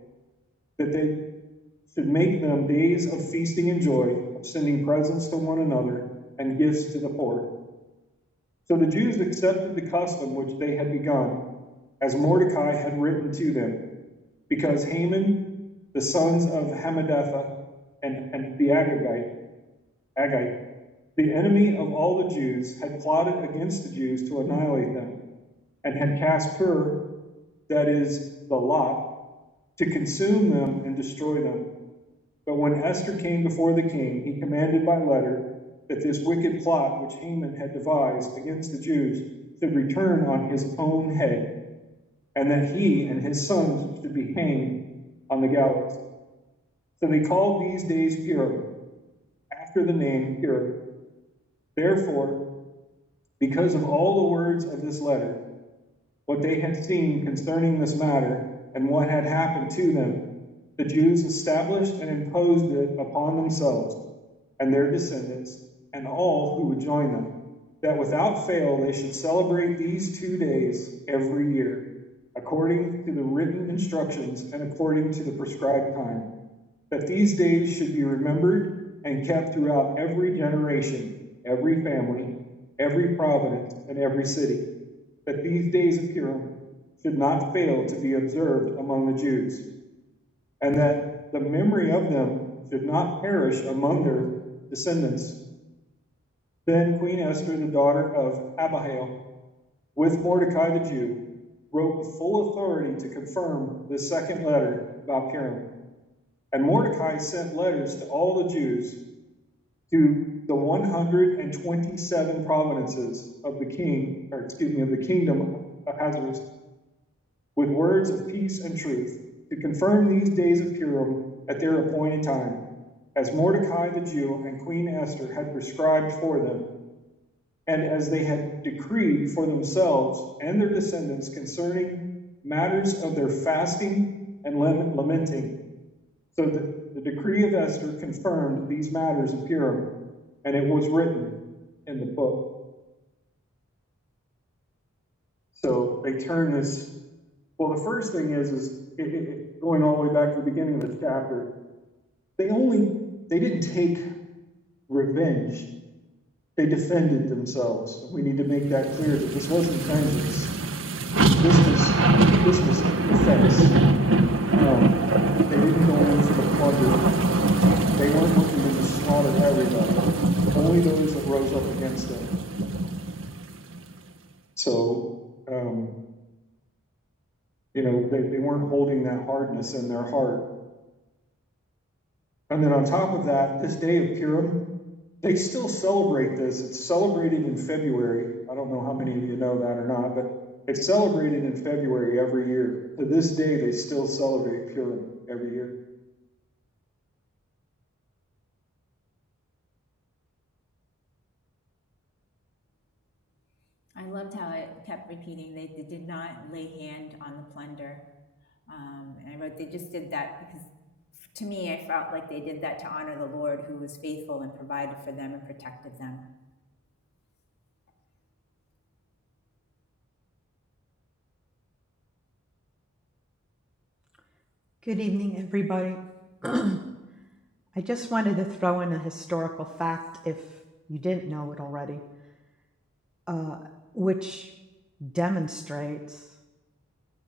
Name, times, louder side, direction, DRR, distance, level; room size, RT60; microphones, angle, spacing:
voice 1, 0.8-1.1 2.0-6.0 6.4-7.4 8.7-11.4 12.0-13.8 14.5-15.4 15.9-17.5 18.0-19.2 20.2-20.5 21.2-25.1 25.8-26.9 27.7-28.2 28.5-29.0 29.8-31.6 32.5-35.4 35.9-39.2 39.6-41.4 42.4-44.7 45.3-45.9 47.0-48.6 49.5-50.7 51.8-52.4 53.4-55.3 56.3-58.4 58.7-60.2 60.8-63.9 64.6-65.5 65.9-67.2 67.8-71.8 72.5-76.2 76.9-78.7 79.0-81.1 81.4-82.3 82.8-84.6 85.3-86.5 87.0-89.6 90.6-91.0 91.3-92.4 92.7-94.3 94.7-95.3 96.7-99.1 100.0-101.2 101.7-104.8 105.1-105.6 106.5-108.9 109.9-110.2 110.5-115.5 116.0-116.4 117.6-119.1 119.6-121.2 121.5-122.6 123.2-126.7 127.7-130.1 130.4-132.0 132.4-134.1 134.4-135.5 136.4-136.6 136.9-139.9 140.4-141.3 141.9-142.3 145.6-146.8 147.6-148.7 149.0-151.4 152.4-152.9 153.3-154.1 154.9-155.6 156.6-160.5 161.4-161.9 162.4-162.8 163.1-163.7 164.6-164.9 165.5-166.9 168.0-170.0 170.5-172.3 174.6-175.0 175.5-175.9 177.7-180.4 182.5-184.6 185.2-190.2 190.7-192.7 193.0-195.7, equal, 15° left, 1 dB, 4.0 m, -24 dB
sound 1, 158.9-173.3 173.8-173.9, right 2 dB, 60° right, 1.8 m, -22 dB
voice 2, 203.9-208.0 208.7-210.6 211.3-216.2, left 3 dB, 45° left, 3 dB, 2.5 m, -35 dB
voice 3, 224.8-226.0 226.4-226.8 227.8-230.5 230.9-232.0 233.3-233.6 233.9-234.5 235.0-236.3, equal, 5° right, 2 dB, 1.6 m, -29 dB
29.5 x 15.5 x 9.1 m, 1.1 s
head